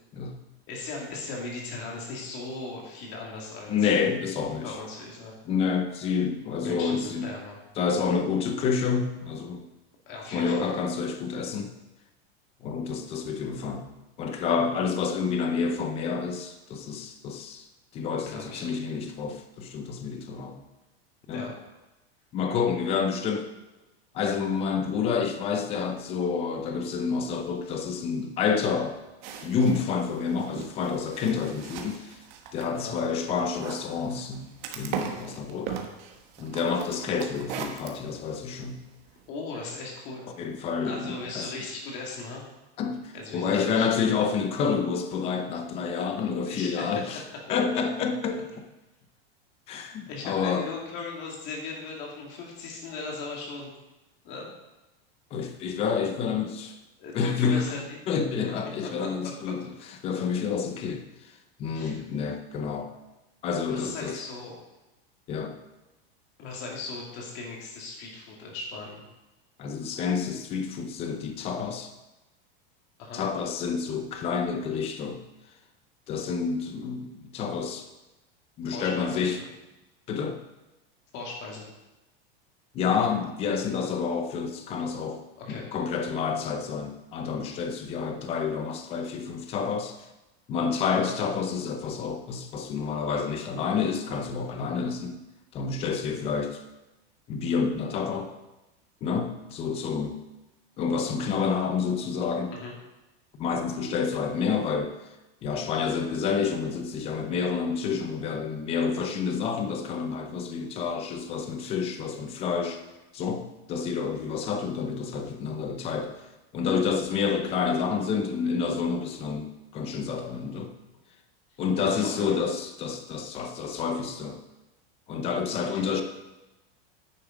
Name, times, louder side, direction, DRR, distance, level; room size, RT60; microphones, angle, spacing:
voice 1, 0.7-3.7 4.6-5.4 6.6-7.6 10.1-10.7 18.3-18.6 21.3-21.5 32.7-33.0 39.3-40.3 40.8-42.4 43.1-43.9 46.4-46.7 50.1-53.7 54.2-54.5 57.0-58.0 58.4-58.5 61.7-62.0 63.7-64.6 66.4-69.0 73.0-73.2 78.7-79.5 81.1-81.7 85.4-85.6 102.5-102.7 121.7-122.3 125.6-125.8, left 3 dB, 35° left, -1 dB, 2.4 m, -38 dB
voice 2, 3.7-4.8 5.4-7.3 7.8-9.6 10.3-11.7 12.6-13.9 14.2-17.7 17.9-20.6 21.3-21.5 22.3-23.5 24.1-29.0 29.4-32.2 32.5-35.8 36.4-38.8 40.4-41.5 42.8-47.2 47.5-48.4 49.7-50.7 55.3-56.8 57.1-57.8 58.1-59.6 60.0-62.9 63.4-64.2 65.3-65.6 69.6-71.9 73.1-75.2 76.1-77.9 78.6-79.4 80.1-80.4 82.7-90.0 90.5-95.2 95.5-96.6 97.3-98.3 99.0-100.2 100.8-102.5 103.4-104.9 105.4-112.8 113.1-116.1 116.5-120.7 121.6-124.4 125.1-126.0, left 6 dB, 20° left, 6 dB, 0.7 m, -29 dB
sound 1, 29.2-39.3, right 7 dB, 45° right, 1.3 m, -40 dB
9.9 x 6.7 x 5.0 m, 1.0 s
supercardioid pair, 170°, 31 cm